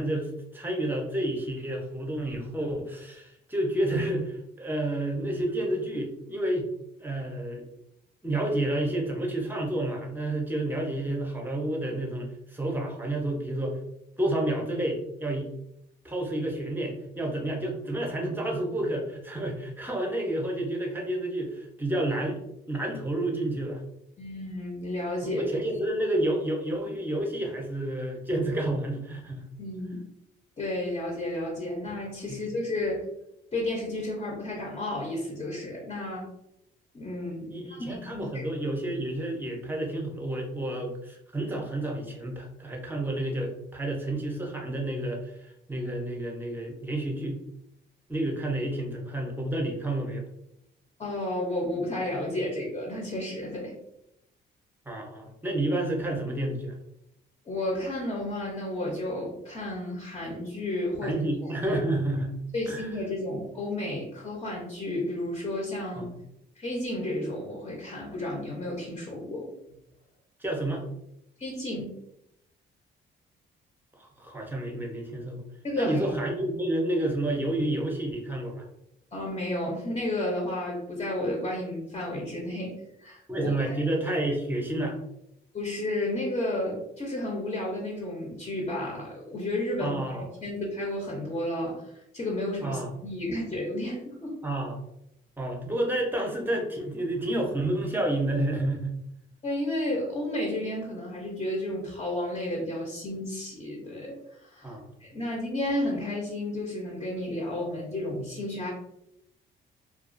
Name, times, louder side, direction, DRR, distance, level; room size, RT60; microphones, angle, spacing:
voice 1, 0.0-6.7 7.0-7.7 8.2-13.8 14.2-15.5 16.0-22.4 22.7-23.8 25.2-29.4 32.3-32.4 37.5-47.4 48.1-50.2 54.9-56.7 61.0-62.3 62.7-62.9 66.0-66.1 70.4-70.8 74.0-75.4 75.8-78.6 83.3-85.0 89.8-90.2 92.6-92.9 94.4-94.8 95.4-98.9 104.6-104.8, right 1 dB, 10° right, 0 dB, 0.6 m, -30 dB
voice 2, 24.2-25.4 29.6-30.0 30.6-33.0 33.5-36.3 36.9-37.5 37.9-38.5 51.0-53.7 57.5-61.1 61.4-61.8 62.5-66.1 66.6-69.5 71.4-71.9 75.6-76.1 79.1-83.8 85.5-90.0 90.4-94.4 99.4-104.7 105.0-108.7, left 1 dB, 30° left, -2 dB, 0.6 m, -32 dB
2.3 x 2.3 x 2.5 m, 0.81 s
cardioid pair, 90°, 20 cm